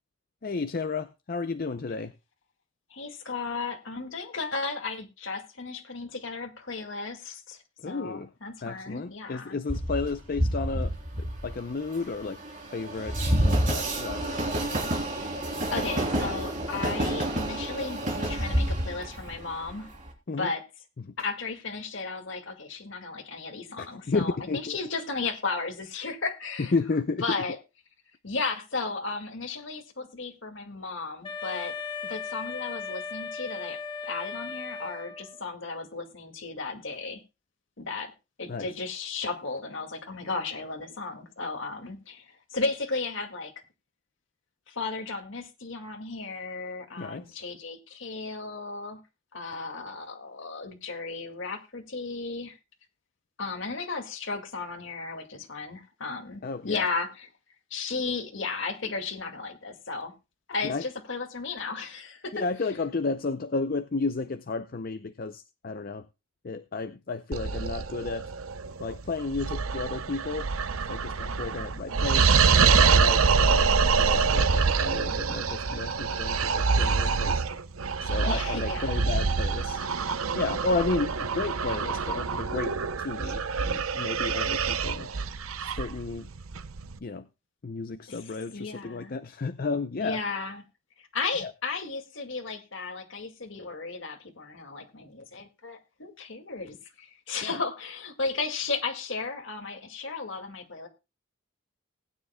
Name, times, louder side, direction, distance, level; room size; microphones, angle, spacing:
voice 1, 0.4-2.1 7.8-8.3 8.6-10.9 11.2-12.4 12.7-14.8 20.3-20.5 21.0-21.1 23.8-24.7 26.6-27.2 38.5-38.7 47.0-47.4 56.4-56.9 60.6-60.8 62.3-66.0 66.4-68.3 68.8-70.5 70.9-77.4 78.0-79.9 80.3-85.1 85.6-86.3 87.0-87.2 87.6-90.2 91.4-91.5 97.4-97.6, left 3 dB, 45° left, 0.5 m, -32 dB
voice 2, 2.9-7.6 7.9-9.6 15.7-19.9 20.4-20.6 21.2-26.7 27.2-27.6 28.2-31.7 32.1-33.8 34.0-37.2 37.8-38.1 38.4-43.5 44.7-49.0 49.3-52.6 53.4-57.3 57.7-60.1 60.5-62.4 73.7-74.1 78.3-79.1 88.1-89.1 90.0-90.6 91.0-100.9, left 4 dB, 65° left, 2.1 m, -34 dB
Train, 9.7-20.1, right 1 dB, 40° right, 3.1 m, -29 dB
Wind instrument woodwind instrument, 31.2-35.4, left 5 dB, 25° left, 1.2 m, -37 dB
sound 1, 67.3-87.0, right 5 dB, 90° right, 0.7 m, -26 dB
19.5 x 9.6 x 2.2 m
head